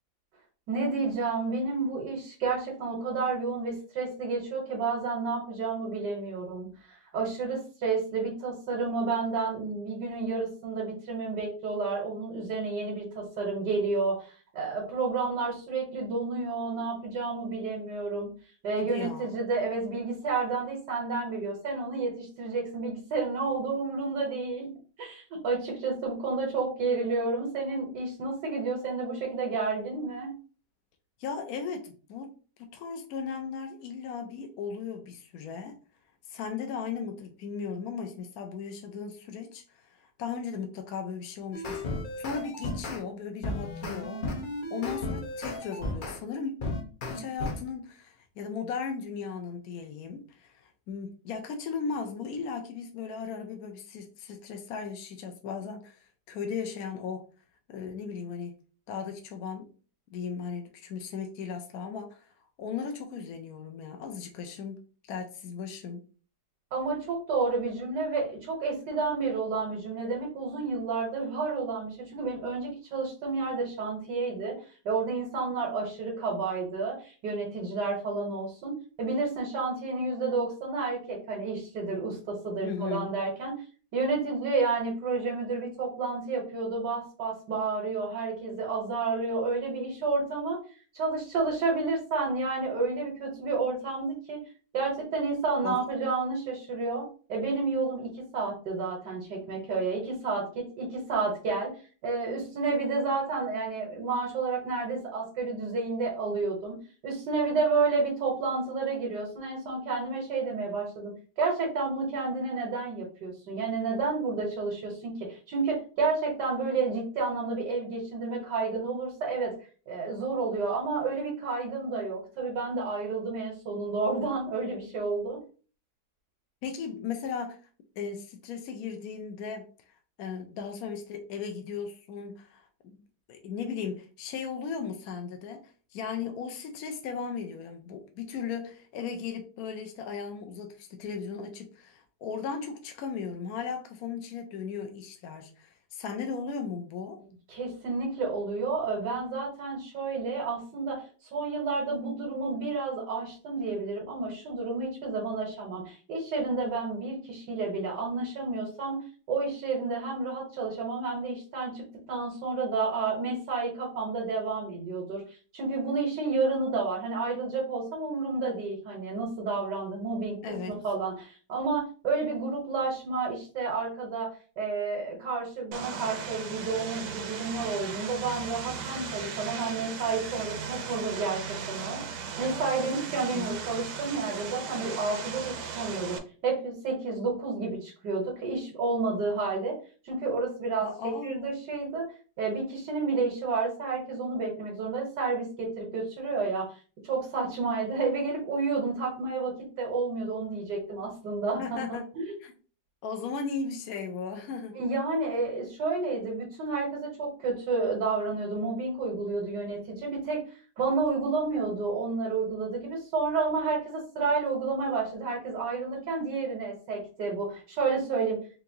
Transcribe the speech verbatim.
Ne diyeceğim? Benim bu iş gerçekten o kadar yoğun ve stresli geçiyor ki bazen ne yapacağımı bilemiyorum. Aşırı stresli bir tasarımı benden bir günün yarısında bitirmemi bekliyorlar. Onun üzerine yeni bir tasarım geliyor. Ee, Programlar sürekli donuyor. Ne yapacağımı bilemiyorum. Ve Hadi ya. yönetici de evet bilgisayardan değil senden biliyor. Sen onu yetiştireceksin. Bilgisayarın ne olduğu umurunda değil. Açıkçası bu konuda çok geriliyorum. Senin iş nasıl gidiyor? Senin de bu şekilde gergin mi? Ya evet bu bu tarz dönemler illa bir oluyor bir süre. Sende de aynı mıdır bilmiyorum ama mesela bu yaşadığın süreç daha önce de mutlaka böyle bir şey olmuştur. Sonra bir geçiyor, böyle bir rahatlıyor. Ondan sonra tekrar oluyor. Sanırım iş hayatının ya da modern dünyanın diyeyim. m, Ya kaçınılmaz bu. İlla ki biz böyle ara ara bir böyle bir stres- stresler yaşayacağız. Bazen köyde yaşayan o e, ne bileyim hani dağdaki çoban diyeyim hani küçümsemek değil asla ama onlara çok özeniyorum ya. Azıcık başım, dertsiz başım. Ama çok doğru bir cümle ve çok eskiden beri olan bir cümle. Demek uzun yıllardır var olan bir şey. Çünkü benim önceki çalıştığım yerde şantiyeydi ve orada insanlar aşırı kabaydı. Yöneticiler falan olsun. E bilirsin şantiyenin yüzde doksanı erkek. Hani işçidir, Hı ustasıdır hı. falan derken. Yönetici yani proje müdürü bir toplantı yapıyordu. Bas bas bağırıyor, herkesi azarlıyor. Öyle bir iş ortamı çalış çalışabilirsen yani öyle bir kötü bir ortamdı ki gerçekten insan ne Ah, yapacağını şaşırıyor. E benim yolum iki saatti zaten Çekmeköy'e. İki saat git, iki saat gel. E, üstüne bir de zaten yani maaş olarak neredeyse asgari düzeyinde alıyordum. Üstüne bir de böyle bir toplantılara giriyorsun. En son kendime şey demeye başladım. Gerçekten bunu kendine neden yapıyorsun? Yani neden burada çalışıyorsun ki? Çünkü gerçekten böyle ciddi anlamda bir ev geçindirme kaygın olursa evet e, zor oluyor ama öyle bir kaygım da yok. Tabii ben de ayrıldım en sonunda oradan öyle bir şey oldu. peki mesela e, strese girdiğinde e, daha sonra işte eve gidiyorsun. E, ne bileyim şey oluyor mu sende de? Yani o stres devam ediyor. Yani bu, bir türlü eve gelip böyle işte ayağımı uzatıp işte televizyonu açıp oradan çok çıkamıyorum. Hala kafamın içine dönüyor işler. Sende de oluyor mu bu? Kesinlikle oluyor. Ee, Ben zaten şöyle aslında son yıllarda bu durumu biraz aştım diyebilirim ama şu durumu hiçbir zaman aşamam. İş yerinde ben bir kişiyle bile anlaşamıyorsam o iş yerinde hem rahat çalışamam hem de işten çıktıktan sonra da aa, mesai kafamda devam ediyordur. Çünkü bunu işin yarını da var. Hani ayrılacak olsam umurumda değil hani nasıl davrandı, mobbing kısmı Evet. falan. Ama öyle bir gruplaşma işte arkada e, karşı bana karşı eğilimli olma gibi durumlar olduğunda ben rahat hem çalışamam hem mesai sonrasında kalır gerçekten o. Mesai demişken benim o çalıştığım yerde zaten bir altıda da çıkamıyorduk. Hep sekiz dokuz gibi çıkıyorduk iş olmadığı halde. Çünkü orası biraz şehir Aa, dışıydı. E, bir kişinin bile işi varsa herkes onu beklemek zorunda. Servis getirip götürüyor ya. Çok saçmaydı. Eve gelip uyuyordum. Takmaya vakit de olmuyordu. Onu diyecektim aslında. o zaman iyi bir şey bu. Yani e, şöyleydi, bütün herkese çok kötü davranıyordu, mobbing uyguluyordu yönetici. Bir tek bana uygulamıyordu, onlara uyguladığı gibi. Sonra ama herkese sırayla uygulamaya başladı. Herkes ayrılırken diğerine sekti bu. Şöyle söyleyeyim,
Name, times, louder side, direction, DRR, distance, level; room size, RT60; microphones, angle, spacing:
voice 1, 0.7-18.3 18.6-30.3 66.7-74.6 74.8-83.6 83.9-90.6 90.9-94.4 94.7-101.7 102.0-106.8 107.0-119.5 119.9-125.4 147.5-151.0 151.3-159.0 159.3-165.2 165.5-170.4 170.7-174.3 174.6-182.0 182.4-189.8 190.0-192.1 192.4-196.7 197.0-202.3 204.7-210.4 210.8-218.4, right 4 dB, 90° right, -1 dB, 1.7 m, -30 dB
voice 2, 18.7-19.4 31.2-35.8 36.3-41.8 42.2-44.2 44.7-46.5 47.1-57.2 57.7-58.6 58.9-59.7 60.1-62.3 62.6-64.8 65.1-66.0 82.6-83.1 95.6-95.8 126.6-127.7 128.0-129.7 130.2-133.0 133.3-147.2 170.4-170.8 183.2-183.5 190.8-191.5 201.6-202.1 202.4-202.5 203.0-204.8, left 6 dB, 70° left, 4 dB, 1.0 m, -36 dB
sound 1, 41.5-43.0 43.4-46.2 46.6-47.6, left 2 dB, 55° left, 0.6 m, -34 dB
Vehicle, 175.7-186.2, right 6 dB, 75° right, 1.1 m, -37 dB
4.5 x 2.5 x 2.7 m, 0.38 s
omnidirectional pair, 1.7 m